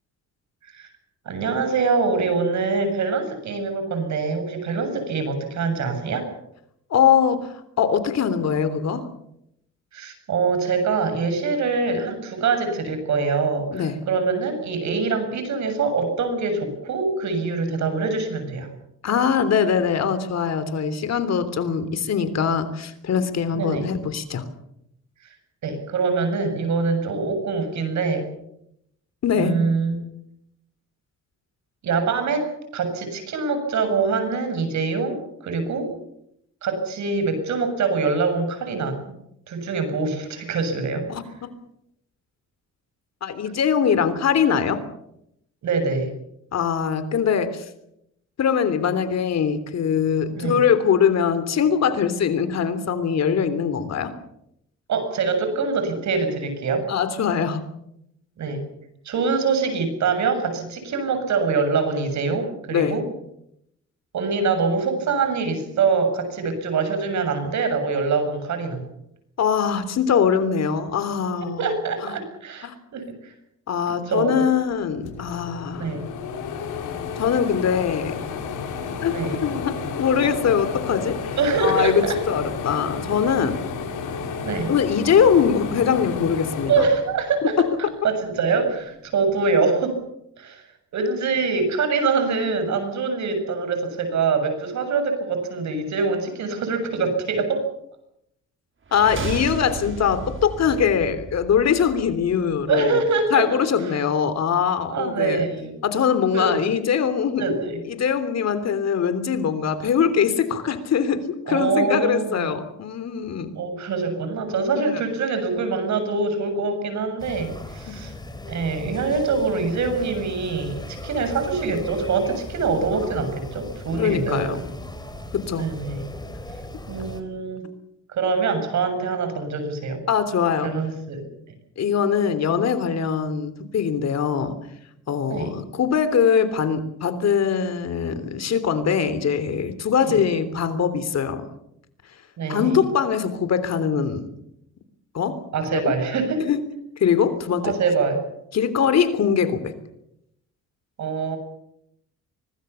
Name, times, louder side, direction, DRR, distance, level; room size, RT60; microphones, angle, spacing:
voice 1, 1.3-6.3 9.9-18.7 23.5-23.8 25.6-28.3 29.4-30.0 31.8-35.9 36.6-39.0 39.5-41.1 45.6-46.1 50.3-50.6 54.9-56.9 58.4-58.6 59.0-63.0 64.1-68.8 71.4-73.3 74.1-74.4 75.7-76.1 78.9-79.4 81.3-82.2 84.4-84.7 86.7-87.6 88.0-90.0 90.4-90.7 90.9-97.7 102.7-103.5 104.9-105.8 106.3-106.6 107.4-107.8 111.5-112.5 113.5-118.1 118.4-124.5 125.6-126.1 126.9-127.6 128.1-130.0 130.6-131.3 135.2-135.5 140.0-140.2 142.4-142.8 145.5-146.4 147.6-148.2 151.0-151.4, right 4 dB, 70° right, 7 dB, 7.4 m, -24 dB
voice 2, 6.9-7.4 7.8-9.0 13.7-14.0 19.0-24.4 29.2-29.6 41.1-41.5 43.2-44.8 46.5-47.6 48.4-54.1 56.9-57.6 62.7-63.0 69.4-71.7 72.0-72.1 72.6-72.7 73.7-76.0 77.2-78.1 79.0-83.6 84.7-86.8 98.9-103.0 103.3-105.4 105.8-107.4 107.9-113.5 114.8-114.9 124.0-124.6 125.3-125.7 130.1-130.7 131.8-134.5 135.1-141.5 142.5-144.2 145.1-145.4 145.7-145.9 146.4-146.6 147.0-147.7 148.5-149.7, left 7 dB, 60° left, 12 dB, 3.4 m, -22 dB
sound 1, 74.7-74.8 75.0-87.6 88.1-89.2, left 5 dB, 85° left, 6.0 m, -32 dB
sound 2, 98.9-102.9, right 4 dB, 40° right, 4.8 m, -34 dB
sound 3, 117.2-127.2, left 1 dB, 15° left, 4.3 m, -38 dB
24.5 x 20.0 x 7.1 m, 0.78 s
cardioid pair, 90°, 30 cm